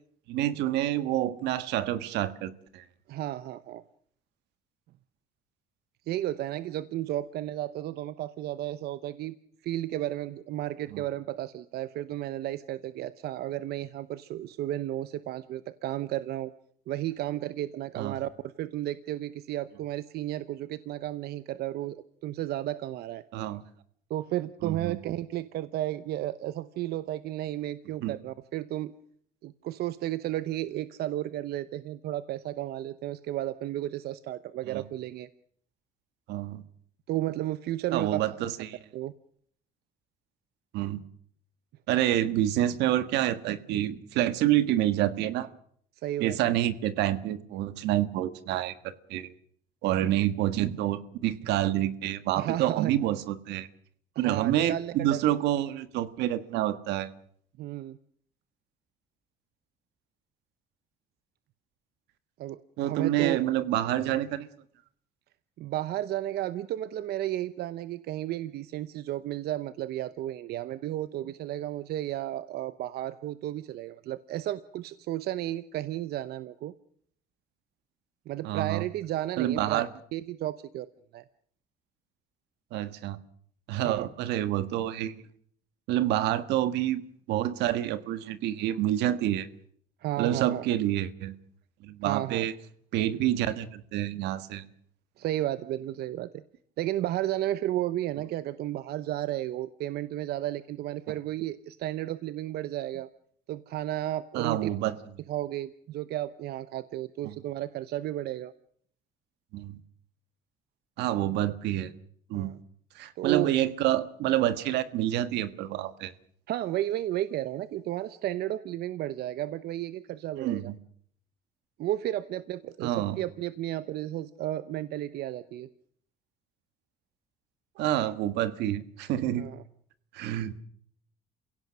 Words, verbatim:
गिने-चुने वो अपना startup start करते हैं। हाँ, हाँ, हाँ। यही होता है ना कि जब तुम जॉब करने जाते हो तो तुम्हें काफ़ी ज़्यादा ऐसा होता है कि फ़ील्ड के बारे में, मार्केट के हाँ, बारे में पता चलता है। फिर तुम एनालाइज़ करते हो कि अच्छा, अगर मैं यहाँ पर सु सुबह नौ से पाँच बजे तक काम कर रहा हूँ, वही काम करके इतना कमा रहा हाँ, हूँ, और फिर तुम देखते हो कि किसी अब तुम्हारे सीनियर को जो कि इतना काम नहीं कर रहा है और वो तुमसे ज़्यादा कमा रहा है। हाँ। तो फिर हुँ, तुम्हें हुँ, कहीं क्लिक करता है, ये ऐसा फ़ील होता है कि नहीं, मैं क्यों हुँ, कर रहा हूँ? फिर तुम को सोचते हो कि चलो ठीक है, एक साल और कर लेते हैं, थोड़ा पैसा कमा लेते हैं, उसके बाद अपन भी कुछ ऐसा स्टार्टअप वग़ैरह हाँ, खोलेंगे। हाँ। तो मतलब वो फ्यूचर हाँ, में वो काफ़ी बात तो अच्छा सही है। करते हो। हुँ। अरे बिज़नेस में और क्या होता है कि फ्लेक्सिबिलिटी मिल जाती है ना। सही बात ऐसा है। नहीं कि टाइम पे पहुंचना ही पहुंचना है करके, और नहीं पहुंचे तो निकाल देंगे। वहां पे हाँ, तो हम हाँ, ही बॉस होते हैं और हाँ, हमें निकालने का डर दूसरों को रहता है। जॉब पे रखना होता है। हुँ, अब तो हमें तुमने तो मतलब बाहर जाने का नहीं सोचा? बाहर जाने का अभी तो मतलब मेरा यही प्लान है कि कहीं भी एक डिसेंट सी जॉब मिल जाए, मतलब या तो वो इंडिया में भी हो तो भी चलेगा मुझे, या अ, बाहर हो तो भी चलेगा। मतलब ऐसा कुछ सोचा नहीं है कि कहीं जाना है मेरे को। मतलब हाँ, हाँ, प्रायोरिटी जाना नहीं मतलब है, बाहर। प्रायोरिटी ये है कि जॉब सिक्योर करना है। अच्छा। हाँ, हाँ, अरे वो तो है ही। मतलब बाहर तो अभी बहुत सारी अपॉर्चुनिटी है, मिल जाती है हाँ, मतलब हाँ, हाँ, सबके लिए। वहाँ हाँ, पे हाँ। पेड भी ज्यादा करते हैं यहाँ से। सही बात है, बिल्कुल सही बात है। लेकिन बाहर जाने में फिर वो भी है ना कि अगर तुम बाहर जा रहे हो और पेमेंट तुम्हें ज्यादा है, लेकिन तुम्हारे फिर वही स्टैंडर्ड ऑफ लिविंग बढ़ जाएगा। तो खाना आप हाँ, रोटी वो बात तो नहीं है। खाओगे जो कि आप यहाँ खाते हो, तो उससे तुम्हारा खर्चा भी बढ़ेगा। हम्म, हाँ, वो बात भी है। हम्म, हाँ, मतलब तो एक मतलब अच्छी लाइफ मिल जाती है पर वहाँ पे। हाँ, वही वही वही कह रहा हूँ ना कि तुम्हारा स्टैंडर्ड ऑफ लिविंग बढ़ जाएगा, बट वही है कि खर्चा बढ़ेगा। हम्म, वो फिर अपने अपने सबकी हाँ, अपनी अपनी यहाँ पर जैसा मेंटेलिटी आ जाती है। हाँ, वो बात भी है। हाँ।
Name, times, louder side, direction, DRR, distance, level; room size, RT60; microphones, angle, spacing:
voice 1, 0.3-2.8 10.9-11.0 17.9-18.2 23.3-23.6 24.6-25.0 28.0-28.2 34.7-34.8 36.3-36.6 37.9-38.8 40.7-41.0 41.9-45.5 46.2-48.7 49.1-49.3 49.8-53.7 54.2-57.1 62.8-64.5 78.4-78.8 79.4-79.9 82.7-83.2 83.7-85.3 85.9-87.0 87.3-89.5 90.2-91.3 91.8-92.5 92.9-94.6 104.3-104.9 107.2-107.3 109.5-109.8 111.0-111.9 112.3-112.5 112.9-116.1 120.4-120.8 122.8-123.2 127.8-129.5 130.1-130.5, right 13 dB, 90° right, 13 dB, 1.5 m, -28 dB
voice 2, 3.1-3.8 6.1-9.4 9.6-16.5 16.9-23.2 24.1-28.9 29.4-35.3 37.1-38.2 38.9-39.1 46.0-46.4 52.4-53.0 54.2-55.2 57.6-58.0 62.4-63.4 65.6-76.7 78.3-79.8 80.1-81.2 83.8-84.1 90.0-90.6 92.0-92.4 95.2-96.4 96.8-103.1 103.5-104.7 105.3-108.5 112.3-112.6 113.2-113.5 116.5-120.7 121.8-125.7 129.3-129.6, right 13 dB, 70° right, 14 dB, 0.9 m, -33 dB
28.5 x 17.0 x 6.3 m, 0.63 s
cardioid pair, 110°, 17 cm